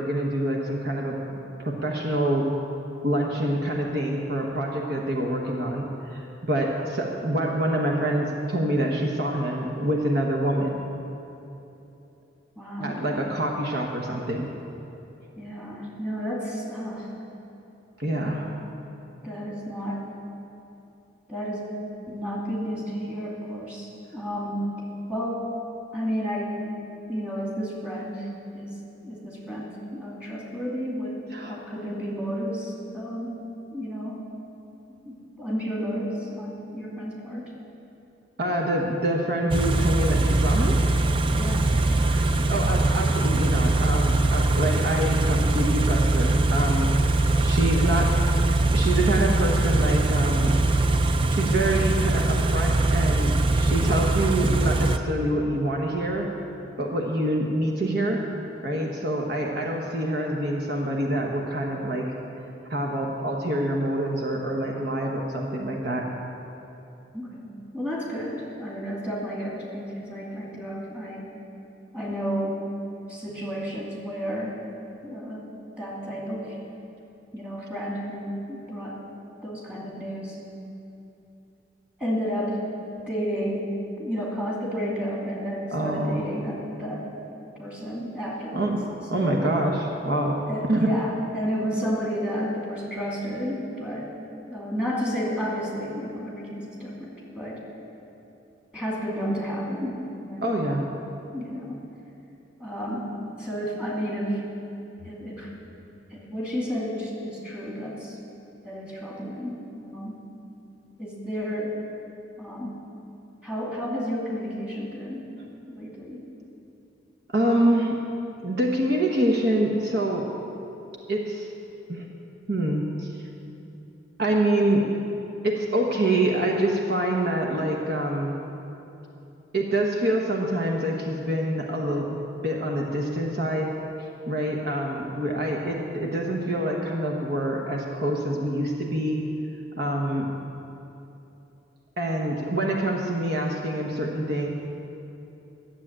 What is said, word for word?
We're going to do like some kind of a professional luncheon kind of thing for a project that they were working on. But so, one, one of my friends told me that she saw him with another woman wow. at like a coffee shop or something. Yeah, no, that's not. Yeah. That is not. That is not good news to hear, of course. Um, well, I mean, I, you know, is this friend is is this friend uh, trustworthy? What uh, could there be motives? Um, you know, impure motives on your friend's part? Uh, the the friend who told me that she saw me? Yeah. Oh, absolutely not. Um, like I completely trust her. Um, she's not. She's the kind of person like um, she's very kind of upfront, and she tells you not necessarily what you want to hear, but what you need to hear, right? So I, I don't see her as being somebody that will kind of like have a, ulterior motives or, or like lie about something like that. Okay. Well, that's good. I mean, that's definitely good because I, I do have, I, I know situations where uh, that type of, you know, friend who brought those kinds of news ended up dating, you know, caused the breakup and then started oh. dating that, that person afterwards. Oh, so, oh my gosh, wow. And, yeah, and it was somebody that the person trusted, but uh, not to say, obviously, you know, every case is different, but has been known to happen. And, oh yeah. You know, um, so if, I mean, if, if, if, if what she said is, is true, that's, that is troubling. Is there, um, how, how has your communication been lately? Um, the communication, so it's, hmm, I mean, it's okay. I just find that like, um, it does feel sometimes like he's been a little bit on the distant side, right? Um, where I, it, it doesn't feel like kind of we're as close as we used to be. Um, And when it comes to me asking him certain things,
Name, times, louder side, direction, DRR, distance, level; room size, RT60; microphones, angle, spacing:
voice 1, 0.0-2.5 3.0-10.8 12.8-14.5 18.0-18.5 31.3-31.6 38.4-40.8 41.9-47.1 47.4-48.1 48.7-50.6 51.3-56.3 56.8-58.3 58.6-62.1 62.7-66.1 85.7-86.2 88.5-88.8 89.1-90.4 90.7-90.9 100.4-100.9 117.3-118.0 118.4-120.3 121.1-121.5 121.9-122.0 122.5-123.1 124.2-124.8 125.4-128.4 129.5-132.1 132.4-139.2 139.8-140.3 142.0-144.5, right 1 dB, 55° right, 0 dB, 1.1 m, -26 dB
voice 2, 12.6-13.0 15.4-17.1 18.2-18.4 19.2-20.0 21.3-21.7 22.1-24.7 25.1-25.5 25.9-26.8 27.1-28.3 28.5-31.2 31.4-33.3 33.7-34.2 34.9-37.5 41.3-41.7 67.1-71.3 71.9-72.6 73.1-74.6 75.0-75.5 75.8-76.6 77.3-79.0 79.4-80.4 82.0-82.6 83.0-87.1 87.6-88.7 89.1-89.5 90.5-94.1 94.5-97.6 98.7-100.5 101.3-101.8 102.6-104.4 105.0-105.5 106.1-108.2 108.6-110.2 111.0-111.7 112.4-112.7 113.4-115.3 115.7-116.2, equal, 5° right, -5 dB, 2.5 m, -31 dB
Car / Idling, 39.5-55.0, right 2 dB, 25° right, 0.4 m, -22 dB
12.5 x 7.4 x 8.7 m, 3.0 s
head